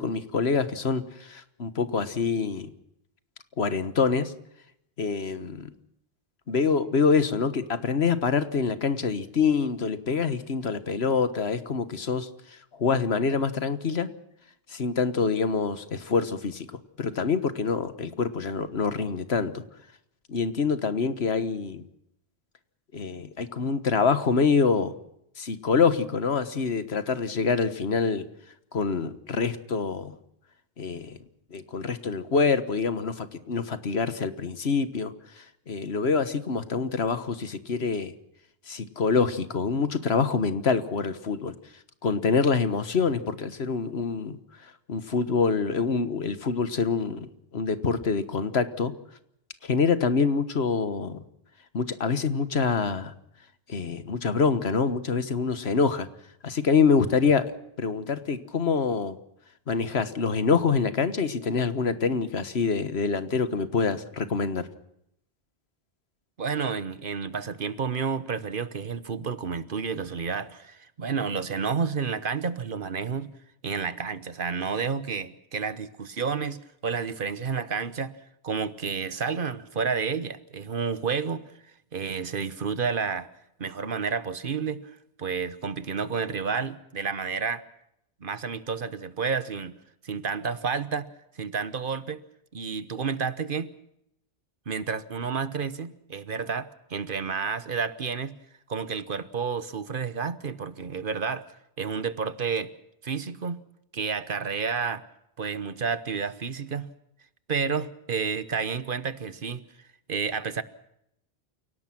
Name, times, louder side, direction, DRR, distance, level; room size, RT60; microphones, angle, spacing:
voice 1, 0.0-2.7 3.6-4.3 5.0-5.7 6.5-14.1 14.7-16.7 17.0-19.6 20.3-21.8 22.9-24.9 25.4-28.3 28.7-30.2 30.8-31.2 31.5-38.1 38.7-41.5 42.0-48.9 49.6-51.2 51.7-53.1 53.7-56.1 56.4-57.4 57.8-59.2 59.7-64.6, left 5 dB, 75° left, 12 dB, 1.6 m, -26 dB
voice 2, 66.4-73.3 73.6-78.1 78.4-81.4 81.9-83.3 83.6-87.6 88.2-89.7 90.0-91.1 91.3-92.2 92.5-93.7 94.7-98.4 98.7-101.4 101.8-102.7 103.0-103.6 103.9-105.0 105.4-106.9 107.5-109.6 110.1-110.6, right 5 dB, 55° right, 14 dB, 1.2 m, -30 dB
28.5 x 18.0 x 6.0 m, 0.78 s
omnidirectional pair, 1.1 m